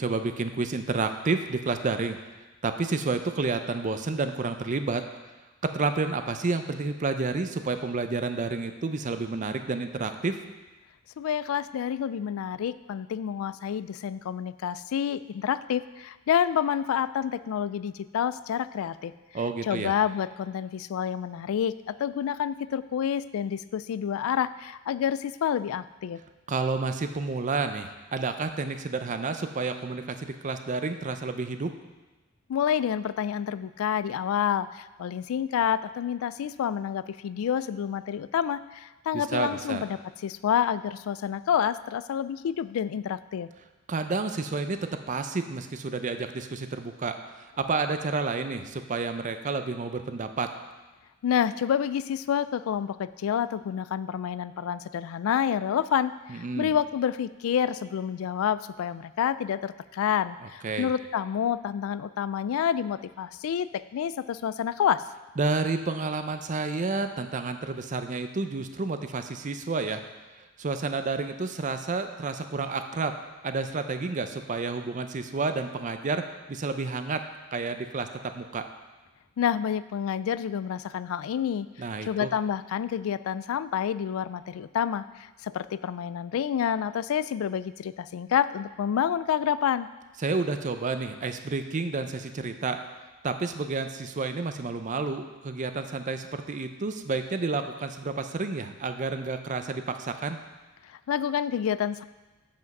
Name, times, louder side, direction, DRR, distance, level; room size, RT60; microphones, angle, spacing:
voice 1, 0.0-2.2 2.6-5.0 5.6-10.4 19.3-19.9 26.5-31.7 39.1-39.9 43.9-44.8 45.1-50.5 56.3-56.7 60.6-60.9 65.4-70.0 70.6-73.1 73.4-76.2 76.5-77.2 77.5-78.6 81.8-82.3 90.2-92.8 93.2-100.4, right 3 dB, 40° right, 8 dB, 0.5 m, -30 dB
voice 2, 11.2-19.1 19.6-26.2 32.5-43.5 51.2-65.0 79.4-81.7 82.1-85.0 85.4-89.9 101.1-102.0, left 8 dB, 85° left, 17 dB, 0.3 m, -28 dB
8.1 x 5.1 x 5.3 m, 1.2 s
head